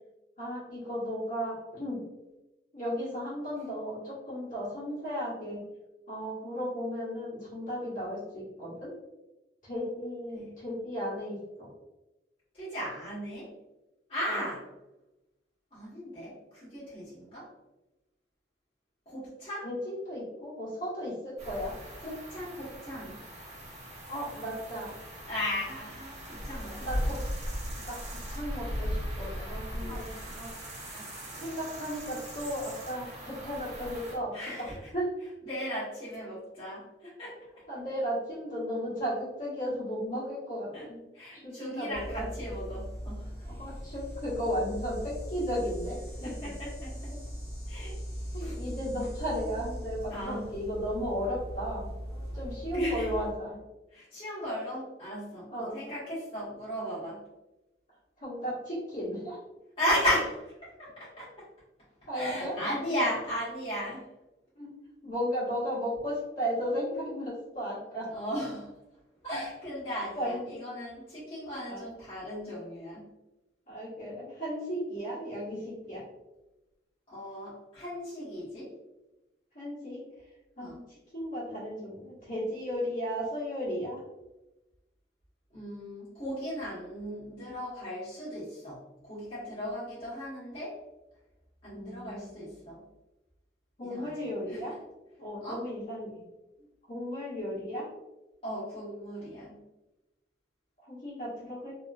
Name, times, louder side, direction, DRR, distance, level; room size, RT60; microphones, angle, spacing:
voice 1, 0.4-2.0 2.7-5.6 6.1-8.9 9.6-11.4 14.2-14.5 19.6-21.7 24.1-24.9 26.8-27.2 27.8-28.0 28.3-30.5 31.4-34.5 34.9-35.0 37.7-41.0 41.4-42.3 43.4-46.5 48.3-51.9 52.3-53.5 55.5-55.9 58.2-59.4 62.1-62.5 64.5-64.7 65.0-68.1 70.1-70.7 71.6-71.9 73.7-76.0 79.5-80.0 80.6-84.0 91.7-92.3 93.8-94.7 95.2-96.2 96.9-97.8 100.8-101.7, equal, 50° left, -8 dB, 1.4 m, -35 dB
voice 2, 12.5-13.5 14.1-14.6 15.7-17.5 19.1-19.7 22.0-23.2 25.3-27.1 29.8-30.3 30.9-31.1 34.3-34.7 35.4-37.4 40.7-40.8 41.1-43.3 46.2-47.1 47.7-47.9 48.4-48.6 50.1-50.5 52.7-53.1 53.9-57.2 59.8-61.3 62.1-64.0 68.1-68.7 69.2-73.1 77.1-78.7 80.6-80.8 85.5-90.8 91.6-92.8 93.9-94.6 95.4-95.6 98.4-99.6, equal, 30° left, -11 dB, 1.3 m, -36 dB
sound 1, 21.4-34.2, equal, 40° right, 0.9 m, -38 dB
sound 2, 41.9-53.3, equal, 15° left, 1.1 m, -40 dB
3.0 x 3.0 x 2.4 m, 0.99 s
head